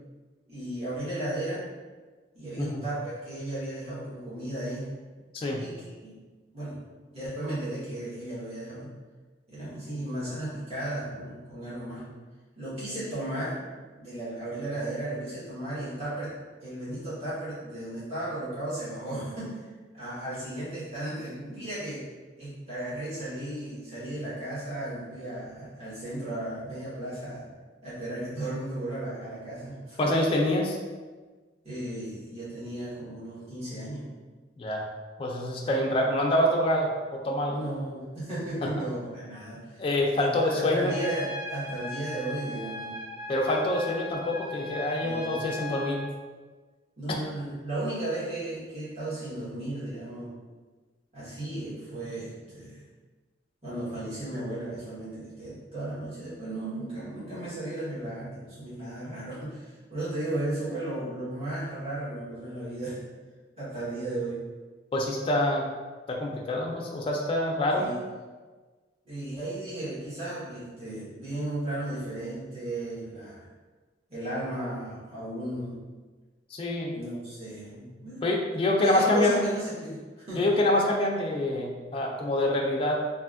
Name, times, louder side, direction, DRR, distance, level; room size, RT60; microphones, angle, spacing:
voice 1, 0.5-1.7 2.3-4.9 5.6-6.2 6.5-6.8 7.1-8.9 9.5-12.0 12.6-13.6 13.9-16.3 16.6-19.6 19.9-22.0 22.4-27.5 27.8-30.2 31.6-34.0 37.5-39.8 40.1-42.9 45.0-45.5 47.0-50.3 51.1-52.8 53.6-63.0 63.6-64.4 67.7-68.0 69.0-73.4 74.1-75.8 76.9-78.3 78.8-80.5, right 1 dB, 35° right, -12 dB, 1.3 m, -35 dB
voice 2, 30.0-30.8 34.6-34.8 35.2-37.6 38.6-38.7 39.8-40.9 43.3-46.1 64.9-65.6 66.1-67.9 76.5-76.9 78.2-79.4 80.3-83.0, left 1 dB, 30° left, -1 dB, 0.3 m, -26 dB
Trumpet, 40.8-46.1, left 1 dB, 15° right, 0.9 m, -38 dB
3.3 x 2.4 x 2.4 m, 1.4 s
head